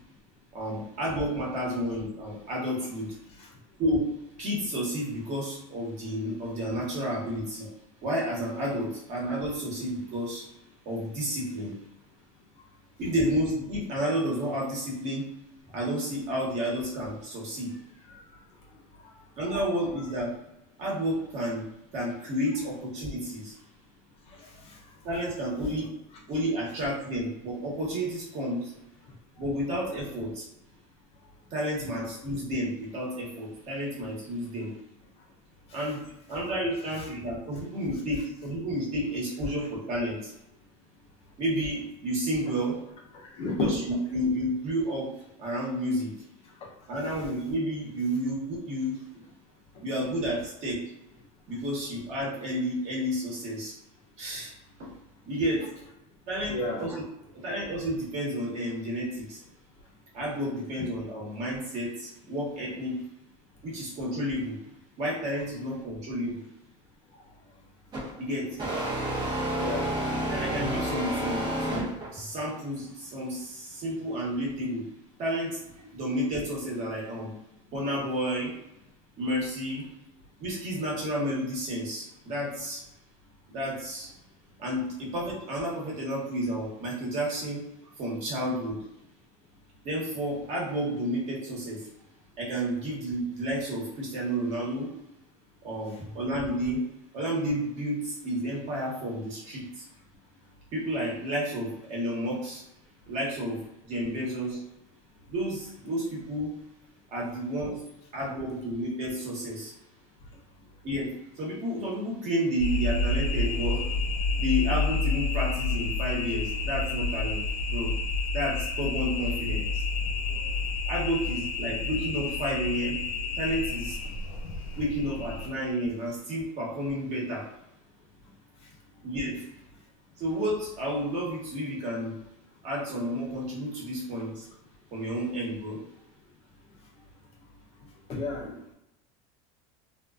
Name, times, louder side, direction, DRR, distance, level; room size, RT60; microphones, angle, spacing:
voice 1, 0.5-3.2 3.8-4.1 4.4-7.7 8.0-10.4 10.9-11.8 13.0-15.3 15.7-17.7 19.4-20.3 20.8-21.6 21.9-23.5 25.0-25.9 26.3-28.7 29.4-30.4 31.5-34.7 35.7-40.3 41.4-42.8 43.5-45.1 45.4-46.1 46.9-49.0 49.8-50.8 51.5-53.7 54.2-54.5 54.8-54.9 55.3-55.7 56.3-57.0 57.3-59.4 60.1-62.9 63.6-64.6 65.0-66.4 68.2-68.5 70.3-74.8 75.2-77.3 77.7-78.5 79.2-79.9 80.4-82.8 83.5-84.1 84.6-87.7 88.0-88.8 89.8-91.8 92.4-94.9 95.6-96.9 97.1-99.8 100.7-102.6 103.1-104.6 105.3-106.5 107.1-107.8 108.1-109.7 110.8-113.8 114.4-117.9 118.3-119.8 120.9-123.0 123.4-124.0 124.7-127.5 129.0-129.4 130.2-132.2 132.6-134.4 134.9-135.8, equal, 40° right, -4 dB, 1.0 m, -31 dB
voice 2, 43.4-43.8 56.5-56.8 69.6-69.9 138.1-138.5, left 2 dB, 35° left, -1 dB, 0.5 m, -30 dB
sound 1, 67.9-68.1 68.6-72.2, right 1 dB, 25° right, 0.6 m, -30 dB
sound 2, 112.6-125.5, left 3 dB, 80° left, 0.8 m, -29 dB
2.4 x 2.3 x 2.3 m, 0.85 s
supercardioid pair, 145°, 17 cm